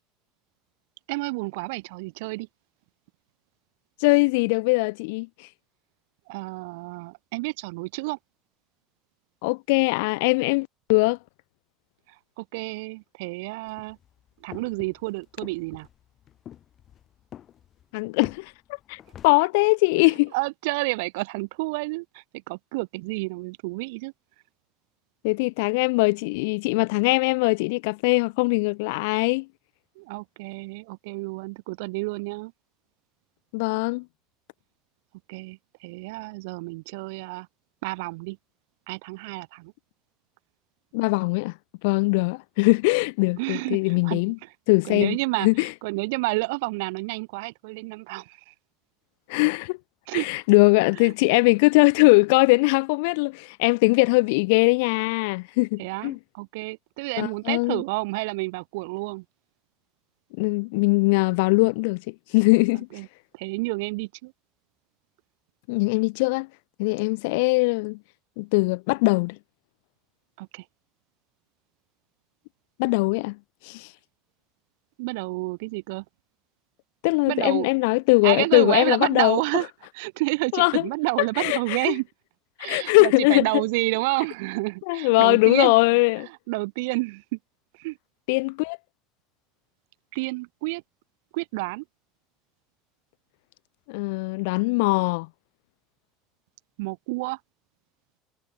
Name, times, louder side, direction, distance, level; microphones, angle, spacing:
voice 1, 1.1-2.5 6.3-8.2 12.4-14.0 14.4-15.9 20.3-24.1 30.0-32.5 35.3-37.5 37.8-38.4 38.9-39.7 43.4-44.2 44.8-48.5 50.1-50.3 51.0-51.1 55.8-59.2 62.9-63.1 63.3-64.3 70.4-70.6 75.0-76.0 77.3-77.7 78.2-82.1 82.6-85.8 86.2-87.4 87.8-88.0 90.1-90.8 91.3-91.8 96.8-97.4, right 25 dB, 85° right, 4.0 m, -30 dB
voice 2, 4.0-5.3 9.4-11.2 17.9-18.4 18.9-20.3 25.2-29.5 33.5-34.0 40.9-41.5 41.8-44.4 44.7-45.2 45.4-45.7 49.3-49.8 50.1-56.2 57.2-57.8 60.4-62.9 65.7-66.5 66.8-68.0 68.4-69.4 72.8-73.4 73.7-73.9 77.0-79.4 80.5-80.8 81.4-81.9 82.6-83.5 84.9-86.3 88.3-88.8 93.9-95.3, left 27 dB, 80° left, 0.4 m, -21 dB
sound 1, 13.7-19.3, left 10 dB, 30° left, 5.4 m, -45 dB
cardioid pair, 160°, 0 cm